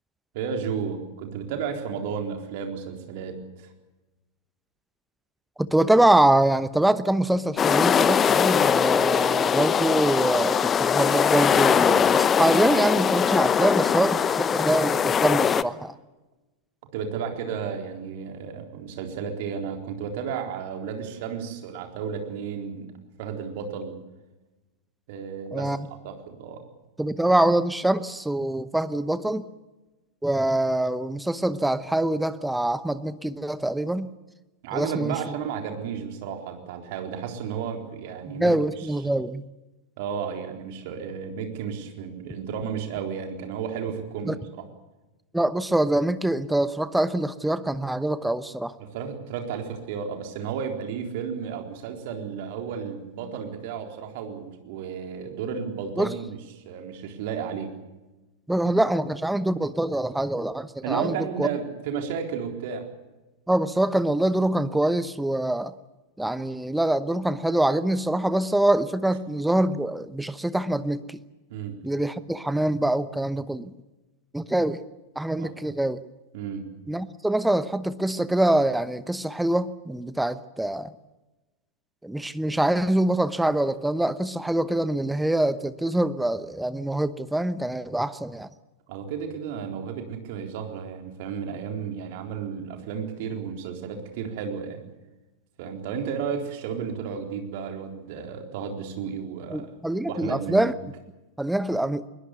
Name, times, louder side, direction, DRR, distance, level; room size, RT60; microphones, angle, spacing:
voice 1, 0.3-3.7 16.9-22.9 23.2-24.0 25.1-25.7 26.0-26.6 34.6-38.5 40.0-44.6 48.8-57.7 60.8-62.8 71.5-71.8 75.4-75.5 76.3-76.7 88.9-94.8 95.6-99.7 100.1-100.7, right 7 dB, 50° right, 4 dB, 4.1 m, -33 dB
voice 2, 5.6-15.9 25.5-25.9 27.0-29.5 30.2-34.1 34.7-35.2 38.3-39.4 44.2-44.3 45.3-48.8 56.0-56.1 58.5-61.5 63.5-65.7 66.2-71.2 71.8-73.7 74.3-74.8 75.2-76.0 76.9-80.9 82.0-88.5 99.5-100.7 101.4-102.0, right 1 dB, 5° right, 14 dB, 0.9 m, -24 dB
sound 1, 7.6-15.6, left 7 dB, 25° left, 0.8 m, -21 dB
21.5 x 21.0 x 8.2 m, 1.1 s
figure-of-eight pair, 90°, 0 cm